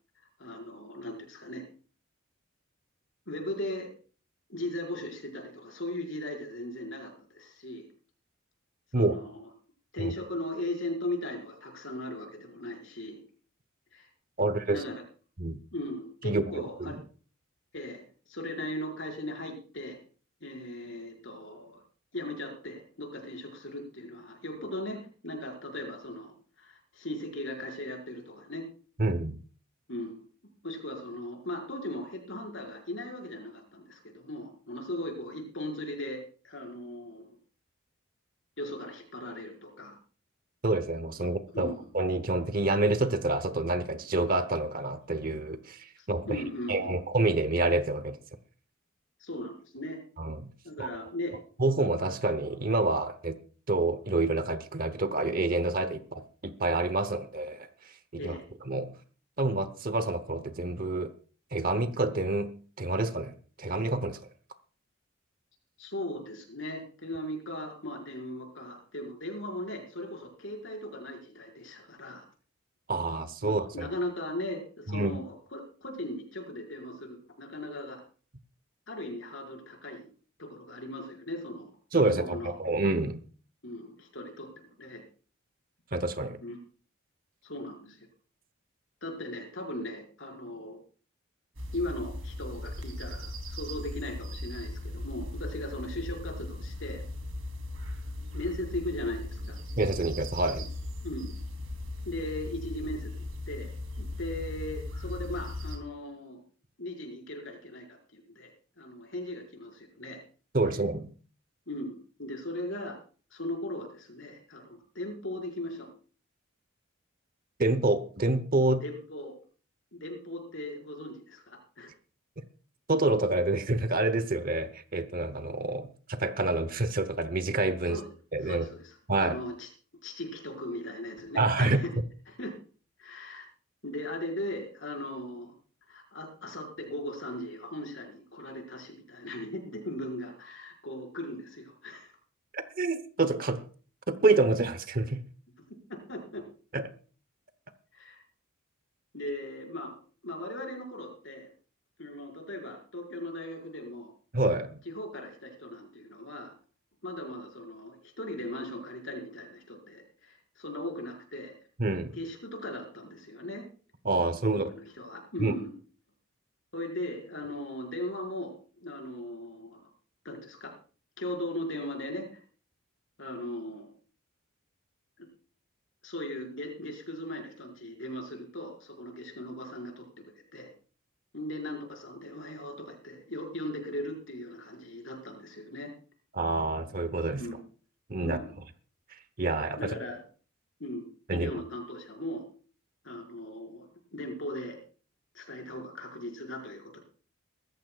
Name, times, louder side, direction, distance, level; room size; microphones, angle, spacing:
voice 1, 0.4-1.6 3.3-3.9 4.5-7.9 8.9-9.4 9.9-13.2 13.9-14.1 14.4-15.0 15.7-17.0 17.7-20.0 20.4-21.8 22.1-28.7 29.9-30.2 30.6-37.3 38.6-40.0 41.2-41.9 46.0-47.0 49.2-50.0 50.6-51.4 58.2-58.4 65.8-72.3 73.4-78.0 78.9-80.1 80.4-81.7 82.0-82.5 83.6-85.0 86.4-86.6 87.4-88.1 89.0-90.8 91.7-97.0 98.3-99.6 101.0-101.3 102.0-103.7 104.0-106.4 106.8-110.2 111.7-113.0 113.3-115.9 118.8-119.4 119.9-121.9 127.9-128.1 128.4-129.7 130.0-131.9 132.3-132.5 133.0-133.5 133.8-135.5 135.9-142.1 145.9-146.5 147.9-148.2 149.1-150.0 150.2-151.5 152.0-154.1 154.9-156.5 157.0-161.6 162.1-163.6 164.5-165.7 166.7-169.9 170.2-170.7 171.2-172.3 173.2-173.9 175.2-175.3 176.0-180.7 181.3-185.9 187.4-187.6 188.2-188.5 189.8-190.2 190.8-192.5 193.0-194.8 195.3-197.0, left 1 dB, 65° left, 5.5 m, -38 dB
voice 2, 14.4-14.8 15.4-15.6 16.2-17.0 29.0-29.4 40.6-46.4 46.7-48.2 50.2-50.5 50.8-50.9 51.6-53.4 53.7-57.7 58.1-58.3 58.7-58.9 59.4-61.1 61.5-62.5 62.8-64.2 72.9-73.9 74.9-75.1 81.9-83.2 85.9-86.4 99.8-100.7 110.5-111.1 117.6-118.8 122.9-128.0 128.3-128.7 129.1-129.4 131.3-131.8 142.5-143.6 144.1-145.2 146.7-146.9 154.3-154.8 161.8-162.1 164.0-164.7 165.4-165.5 186.3-187.4 188.1-188.4 189.4-189.9 191.3-191.5, right 2 dB, 45° right, 1.0 m, -28 dB
sound 1, 91.6-105.8, left 1 dB, 80° right, 3.5 m, -38 dB
23.0 x 14.5 x 2.4 m
head